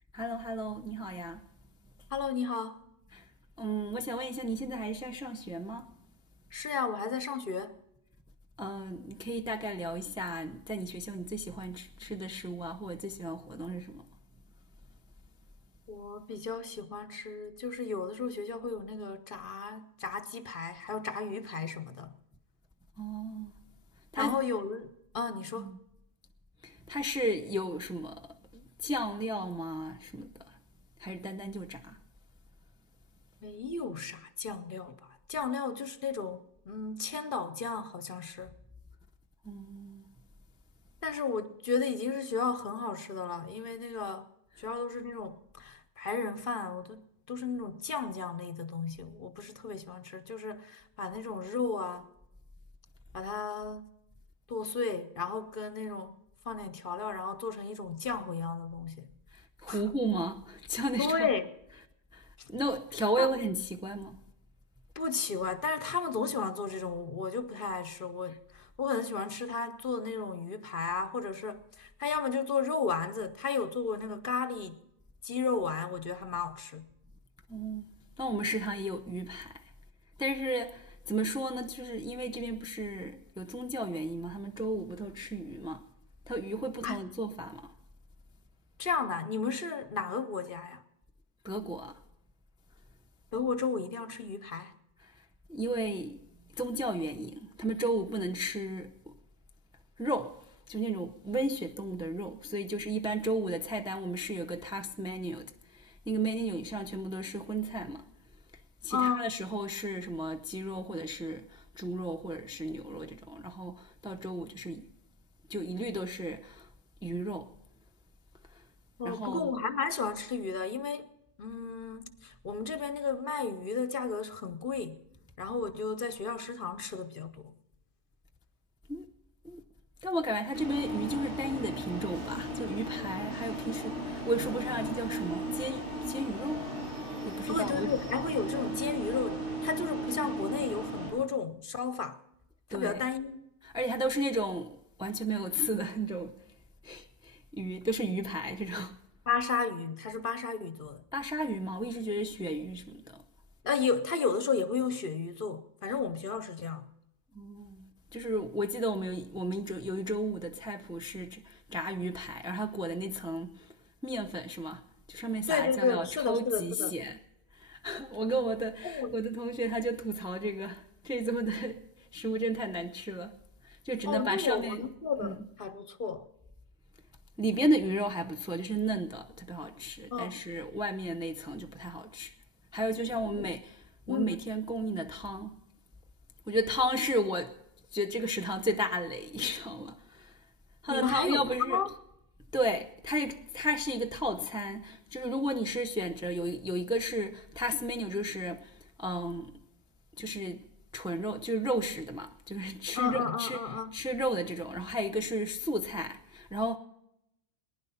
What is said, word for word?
h e l l o h e l l o 你好呀。Hello，你好。嗯，我想问一下，你现在还是在上学吗？是呀，我还在上学。嗯，你可以大概聊一下，在你学校你最喜欢吃吃的食物啊，或者最喜欢活动是什么吗？我比较喜欢吃，就是有的时候学校会有那个炸炸鸡排，还有炸鱼排什么的。哦，然它后有的，嗯，你说。它是有什么酱料吗？什么的，还是单单就炸？没有啥酱料吧？酱料就是那种，嗯，千岛酱好像是，但是我觉得已经是学校很好吃的了，因为那个学校都是那种白人饭，我都都是那种酱酱类的东西，我不是特别喜欢吃，就是把那种肉啊。把它剁碎，然后跟那种放点调料，然后做成一种浆糊一样的东西。糊糊吗？像那种，对，那调味会很奇怪吗？不奇怪，但是他们总喜欢做这种，我就不太爱吃。我我很喜欢吃他做的那种鱼排啊，或者是他要么就做肉丸子，他有做过那个咖喱鸡肉丸，我觉得还蛮好吃。那我们食堂也有鱼排，但是怎么说呢？就是因为这边不是有宗教原因吗？他们周五不都吃鱼吗？它鱼会不同的做法吗？这样的，你们是哪个国家呀？德国啊，德国周五一定要吃鱼排。因为宗教原因，他们周五不能吃肉，就那种温血动物的肉，所以就是一般周五的菜单我们是有个 tax menu 的，那个 menu 以上全部都是荤菜嘛，其他的嗯，时候是什么鸡肉或者是猪肉或者是牛肉这种，然后到周五就是就一律都是鱼肉，然哦，不过我后还蛮喜欢吃鱼的，因为嗯，我们这边那个卖鱼的价格是很贵，然后我就在学校食堂吃的比较多。但我感觉它这边鱼就是单一的品种吧，就鱼排，还有平时我也说不上来这叫什么煎煎鱼肉，也不知道我。对对对，还会有这种煎鱼肉，它就是不像国内有很多种烧法，它比较对，单一。而且它都是那种完全没有刺的那种鱼，都是鱼排这种。巴沙鱼，它是巴沙鱼做的。巴沙鱼嘛，我一直觉得鳕鱼什么的，那有，它有的时候也会用鳕鱼做，反正我们学校是这样。就是我记得我们有我们一周有一周五的菜谱是炸鱼排，然后它裹的那层面粉是吗？就上面撒对对对，了酱料，是的，超级是的，是的。咸。我跟我的我的同学他就吐槽这个这一周的食物真太难吃了，就只能哦，那把上面我们做的还不错。里边的鱼肉还不错，就是嫩的，特别好吃，但嗯是外面那层就不太好吃。还有就像我们每我们每嗯，天供应的汤，我觉得汤是我觉得这个食堂最大的雷，你知道吗？它的你们还有汤要不是汤？对它它是一个套餐，就是如果你是选择有有一个是 task menu，就是嗯就是纯肉，就是肉食的嘛，就是吃嗯嗯嗯肉吃嗯嗯。吃肉的这种，然后还有一个是素菜，然后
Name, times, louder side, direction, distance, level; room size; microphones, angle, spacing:
voice 1, 0.1-1.4 3.1-3.2 3.6-5.9 8.6-14.0 23.0-23.6 24.1-24.4 25.6-25.7 26.6-30.6 31.0-32.0 39.4-40.0 59.3-61.3 62.1-64.2 77.5-77.9 78.2-79.6 80.2-85.8 86.3-87.7 91.4-92.0 95.5-96.2 96.6-99.1 100.0-100.4 100.7-108.0 108.8-114.9 115.5-116.7 117.0-117.5 119.0-119.5 128.9-129.1 129.4-129.6 130.0-136.6 137.2-137.9 142.7-143.0 143.6-146.4 146.8-149.0 151.1-153.2 157.3-163.7 164.0-164.8 165.1-167.2 167.5-171.8 172.1-173.4 173.6-174.8 175.2-175.4 177.4-182.3 182.7-183.8 184.1-185.5 186.5-187.5 187.9-190.4 190.8-191.8 192.5-199.5 200.2-200.6 200.9-203.6 203.9-206.8, right 1 dB, 5° right, 0.3 m, -34 dB
voice 2, 2.1-2.8 6.5-7.8 15.9-22.1 24.2-25.7 33.4-38.5 41.0-44.3 44.6-52.1 53.1-53.9 54.5-56.2 56.5-59.1 59.7-59.8 61.0-61.5 62.4-62.5 63.2-63.3 65.0-74.8 75.2-76.9 86.8-87.0 88.8-90.8 93.3-94.7 108.9-109.3 119.0-121.1 121.4-125.0 125.4-127.5 137.5-142.2 142.7-143.4 149.3-151.0 153.6-156.8 165.5-167.1 168.8-169.2 174.1-176.3 180.1-180.4 183.2-183.5 184.1-184.4 190.9-191.9 202.9-204.0, left 5 dB, 50° left, 0.8 m, -33 dB
sound 1, 130.5-141.1, right 1 dB, 70° right, 7.4 m, -36 dB
19.5 x 10.5 x 5.6 m
omnidirectional pair, 1.2 m